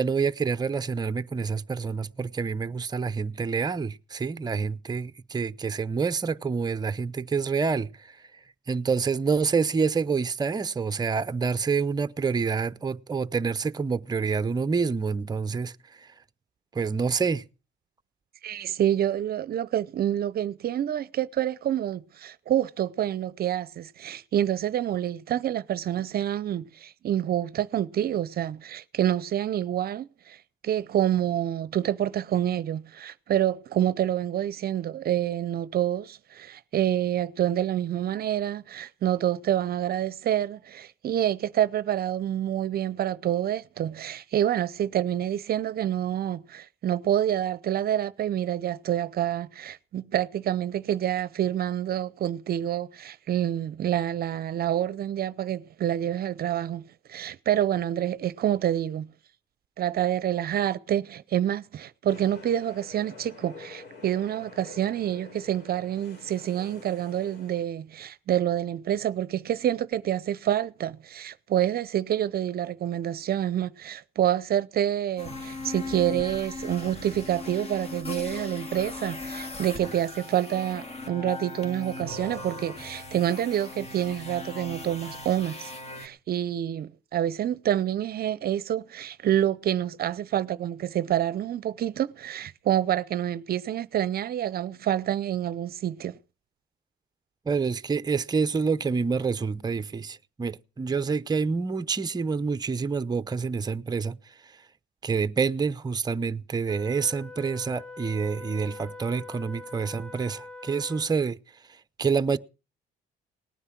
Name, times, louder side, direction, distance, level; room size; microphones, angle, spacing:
voice 1, 0.0-8.2 8.7-15.7 16.0-16.1 16.7-17.4 97.5-104.2 105.0-111.4 112.0-112.4, right 5 dB, 20° right, 0.7 m, -27 dB
voice 2, 18.4-56.8 57.1-59.1 59.8-96.1, right 11 dB, 55° right, 0.7 m, -27 dB
sound 1, 62.1-67.7, left 3 dB, 65° left, 5.9 m, -47 dB
sound 2, 75.2-86.1, left 2 dB, 35° left, 2.7 m, -38 dB
Wind instrument woodwind instrument, 106.7-111.3, left 3 dB, 5° left, 1.0 m, -43 dB
18.5 x 9.8 x 5.9 m
supercardioid pair, 85°, 19 cm